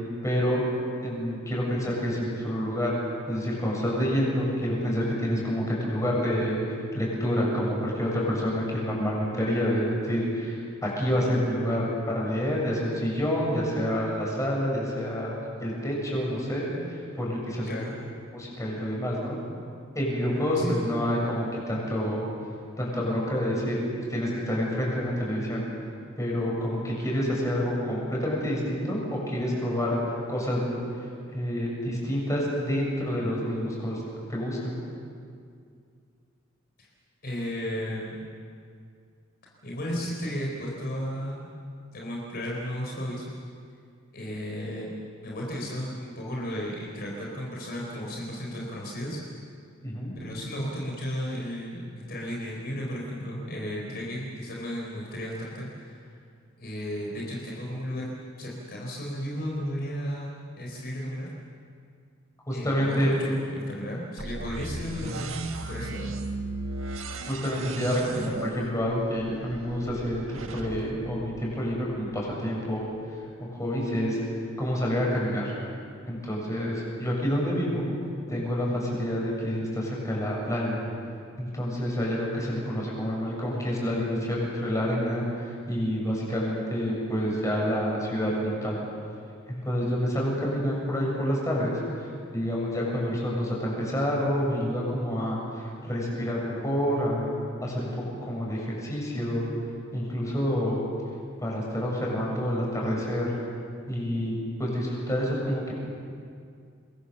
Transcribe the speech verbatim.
pero en quiero pensar que es en un solo lugar. Es decir, cuando estás leyendo, quiero pensar que tienes como que tu lugar de lectura, como cualquier otra persona que normalmente haría, de decir, aquí va a ser mi lugar para leer, ya sea un sillón, ya sea la sala, ya sea el techo, no sé, pues lo empiezas a poner música y lo demás, ¿no? En videojuegos, pues no hay como que tanto, tanta bronca de decir, pues tienes que estar enfrente de la televisión, pero como que quieres hacer algo completamente distinto o quieres probar cosas eh, distintas dentro de los mismos juegos que te gustan. Igual sí estoy dispuesto a, a como explorar nuevos hobbies. Eh, me gusta quizás un poco lo de interactuar con personas como cien por ciento desconocidas, Ujú. pero sí me gusta mucho el estar al aire libre, por ejemplo. Eh, trekking quizás me, me gustaría bastante. Eh, de hecho, tengo un lugar cercano donde vivo donde podría eh, salir a caminar. Eh, me gusta Justamente, mucho el caminar, así que podría ser por, por ese lado. justamente te iba a recomendar, por ejemplo, algo que a mí me gusta hacer en tiempo de, o en mi tiempo libre como pasatiempo o hobbies es como salir a caminar. Entonces, yo aquí donde vivo tengo la facilidad de que está cerca de la playa. Entonces hay algo que se le conoce como el malecón, que es la división entre la arena y básicamente pues ya la ciudad como tal. Entonces yo me salgo a caminar por ahí por las tardes, digamos ya cuando el sol no está tan pesado, me ayuda como a respirar mejor, a hacer un poco como de ejercicio, incluso para estar observando el atardecer y pues disfrutar eso como que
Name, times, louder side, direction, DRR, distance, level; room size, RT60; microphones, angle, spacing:
voice 1, 0.2-0.6 1.0-3.0 3.3-6.6 6.9-17.8 18.3-19.4 19.9-22.3 22.8-23.8 24.1-25.6 26.2-30.0 30.3-30.8 31.3-34.0 34.3-34.7 49.8-50.1 62.5-63.2 67.3-70.2 70.5-72.9 73.4-74.2 74.6-75.5 76.1-77.9 78.3-80.8 81.4-88.8 89.5-91.8 92.3-97.3 97.6-99.5 99.9-100.8 101.4-103.3 103.9-105.7, equal, 15° left, -3 dB, 7.6 m, -28 dB
voice 2, 37.2-38.2 39.6-41.5 41.9-43.2 44.1-44.9 45.2-49.2 50.2-56.1 56.6-58.1 58.4-60.3 60.6-61.3 62.5-65.4 65.7-66.1, equal, 50° left, -3 dB, 4.3 m, -34 dB
sound 1, 64.2-72.1, right 2 dB, 80° right, 1.7 m, -36 dB
27.0 x 22.0 x 7.2 m, 2.3 s
head